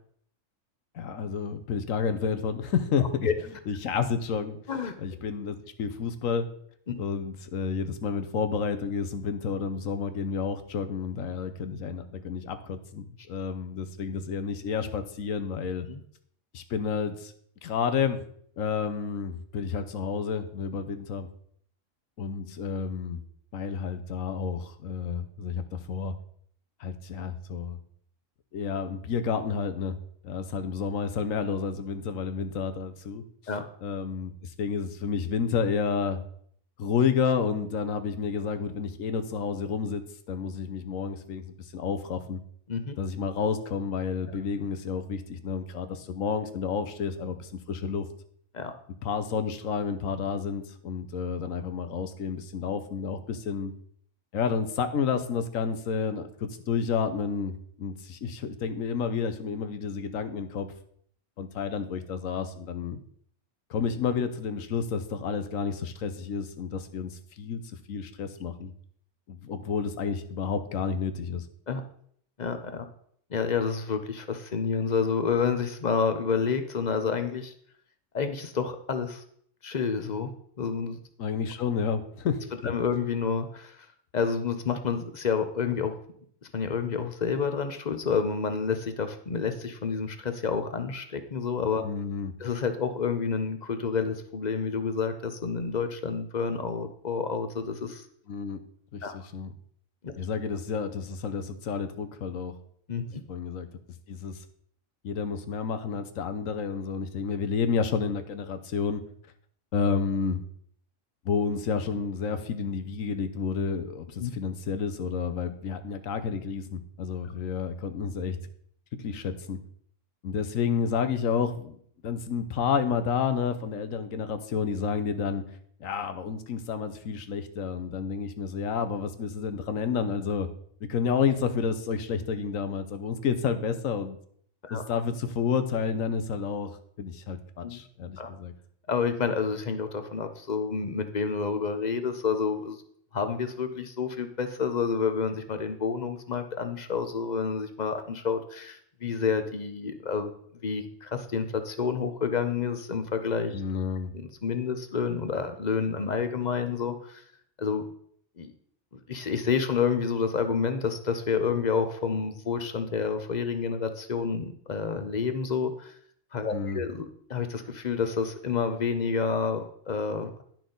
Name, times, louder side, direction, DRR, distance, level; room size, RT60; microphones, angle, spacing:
voice 1, 0.9-3.3 3.7-4.6 5.0-6.5 7.0-15.9 16.5-17.3 17.6-18.2 18.6-21.3 22.2-23.2 23.5-26.1 26.8-27.8 28.5-30.0 30.2-33.2 33.8-36.2 36.8-42.4 43.0-48.1 49.0-53.7 54.3-60.7 61.4-63.0 63.7-67.6 67.9-68.7 69.3-71.5 81.2-82.7 91.8-92.3 98.3-98.6 98.9-99.5 100.2-102.5 103.3-103.7 104.1-104.4 105.0-109.0 109.7-110.4 111.2-118.4 119.0-119.6 120.2-121.8 122.0-125.4 125.8-130.5 130.9-134.2 134.7-136.7 137.0-138.5 153.5-154.1 166.5-166.8, left 6 dB, 90° left, 10 dB, 1.2 m, -30 dB
voice 2, 72.4-72.9 73.3-77.5 78.1-79.2 79.6-80.3 80.6-81.0 82.6-83.9 84.1-86.0 86.5-91.8 92.4-98.0 99.0-99.2 100.0-100.1 102.9-103.2 114.2-114.3 134.6-134.8 137.6-137.8 138.2-138.3 138.9-142.8 143.1-150.3 150.6-153.6 154.1-157.2 157.6-157.9 158.4-158.5 159.1-165.9 166.3-170.4, left 5 dB, 40° left, 9 dB, 0.7 m, -29 dB
10.5 x 6.0 x 3.8 m, 0.63 s
omnidirectional pair, 1.3 m